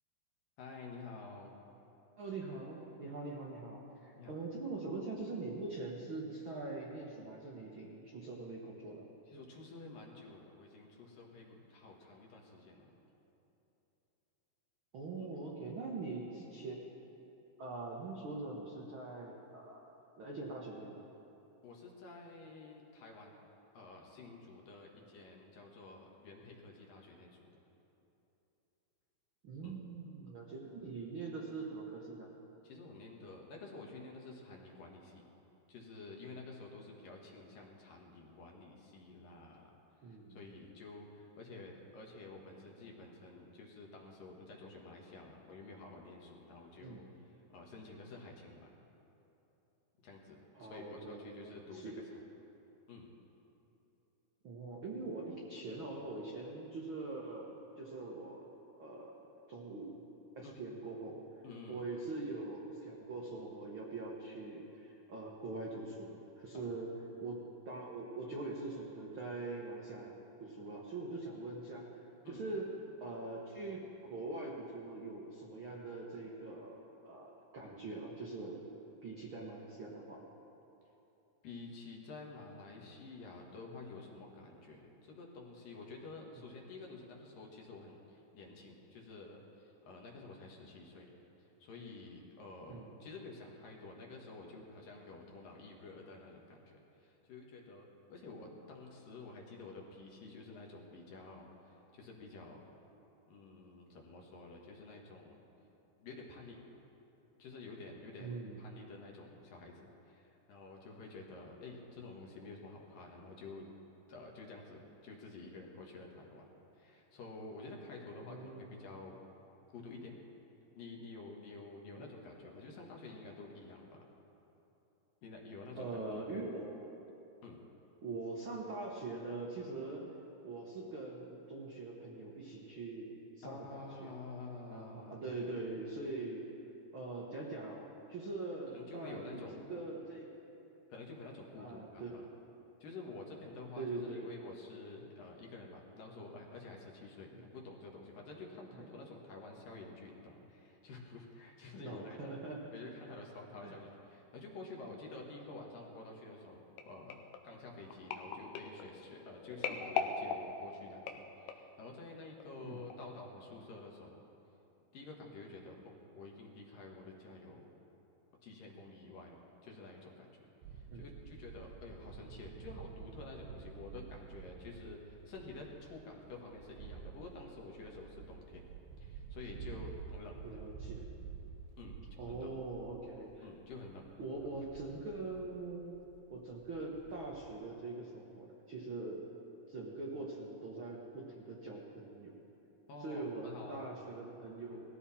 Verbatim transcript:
嗨，你好，哦，你好，你好，你好，你好。你好。呃，这个我想问一下，就是你目前是在念书吗？还是你已经出社会会工作了？其实我出社会蛮久了，我已经出社会好长一段时间了。哦，OK，那你之前呃念书的时候，你是在呃哪一间大学念的？我是在台湾，呃，新竹的一间叫做元培科技大学念书的。嗯，了解。那你念的是什么科系呢？其实我念的那个时候我去念的是餐饮管理系，就是因为那个时候都是比较倾向餐饮管理系啦，所以嗯就而且而且我本身自己本身就是当时我们在中学马来西亚嘛，我又没有好好念书，然后就嗯，呃申请的是海青班这样子，所以我就去就是哦，读这个是餐饮。嗯。哦，因为我以前哦，我以前就是就是我呃中午 嗯 S P M 过后，嗯嗯我也是有想过说我要不要去呃国外读书，可哦。是我当然我我最后也是选择在马来西亚读书了，所以我就想问一下，就嗯。是呃去国外读书有什么样的这个呃感觉啊？就是比起在马来西亚的话。比起在马来西亚的话，有什么感觉？这个东西，我觉得首先第一个东西，那个时候其实我很年轻，就是呃那个时候我才十七岁，所以呃嗯其实没有想太多。那个时候我就好像有头脑一热的那种感觉，就觉得，而且我当时我还记得我的脾气就是那种比较，就是比较，嗯，怎么说呢，就是那种有点叛逆，就是有点有点嗯叛逆的那种小孩子。然后就会觉得，哎，这种东西没有什么好怕，然后就，呃，就这样子，就自己一个人过去了台湾。所以我觉得开头的话可能会比较孤独一点。你你有你有你有那种感觉吗？就上大学应该都一样吧？你那有那种感觉呃，因吗？为我嗯。我上大学呢，其实我是跟中学的朋友一起去上的大学啊，啊，对对，所以呃，讲讲哦，就是可能就当然有几没有那种，个这可能就没有那种孤独啊，对感吧。就是我这边的话，对就对对，是因为我是呃一个人嘛，那时候哎，而且还十七岁，还不懂这个东西，反正就看太多那种台湾校园剧，你懂吗？就就是有懂，那种，我就看他的校台湾校园剧，然后就过去吧。我记得第一个晚上过到去的时候，呃，刚下飞机，然后就被学学呃就校长就接了我过去这样子，然后在那个嗯到达我们宿舍的时候，第一个感觉就觉得哦，我已经离开我的家有几千公里以外了，就是那一种感觉。就嗯就觉得哎呦好神奇，就好独特那种东西。我的感觉就是身体的触感各方面是一样的，不过当时我去的时候是冬天，所以就很冷。了解。嗯，就很冷。哦，OK，嗯，就很冷。我我整个我整个大学的这个生活呢，其实整个过程都在不停的交朋友，所以哦，我蛮好啊。大学的朋友。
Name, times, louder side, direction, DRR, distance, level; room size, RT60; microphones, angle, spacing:
voice 1, 0.6-1.5 4.2-4.3 9.3-13.0 15.2-15.3 21.6-23.4 23.7-27.5 29.6-29.8 32.6-35.2 35.7-39.7 40.1-47.0 47.5-48.8 50.0-51.9 52.9-53.1 60.4-60.5 61.4-61.9 66.5-66.7 72.2-72.4 81.4-91.1 91.6-96.6 97.0-102.6 103.3-105.4 106.0-106.6 107.4-113.6 114.1-116.4 116.7-119.2 119.7-120.2 120.8-124.0 125.2-126.0 127.4-127.6 133.4-135.2 138.7-139.6 140.9-142.3 142.8-152.3 152.7-157.2 157.4-164.2 164.9-167.7 168.4-170.4 170.7-178.6 179.0-180.4 181.8-182.5 183.4-184.1 192.9-193.9, left 3 dB, 65° left, -1 dB, 3.1 m, -50 dB
voice 2, 2.2-9.0 14.9-16.7 17.6-19.8 20.1-21.0 29.4-32.3 40.0-40.4 46.8-47.1 50.5-52.1 54.4-57.5 57.8-58.4 58.8-59.1 59.5-59.9 60.3-61.2 61.7-66.9 67.2-67.4 67.6-70.1 70.4-71.8 72.2-72.7 73.0-78.6 79.0-80.2 92.7-92.9 108.2-108.7 118.3-118.7 122.0-122.1 125.8-127.0 128.0-130.1 130.4-134.1 134.7-136.5 136.9-140.5 141.6-142.2 143.7-144.3 147.3-147.5 148.7-148.8 151.8-152.9 153.6-153.8 162.6-162.8 170.9-171.0 180.4-181.0 182.2-183.5 184.2-186.0 186.3-189.2 189.7-192.3 193.0-194.8, right 3 dB, 75° right, -3 dB, 1.1 m, -43 dB
sound 1, 156.8-161.8 162.4-162.6 162.9-163.0, left 6 dB, 85° left, 2.9 m, -41 dB
sound 2, 170.6-187.5, right 6 dB, 90° right, 2.7 m, -50 dB
20.0 x 15.0 x 4.3 m, 3.0 s
omnidirectional pair, 4.5 m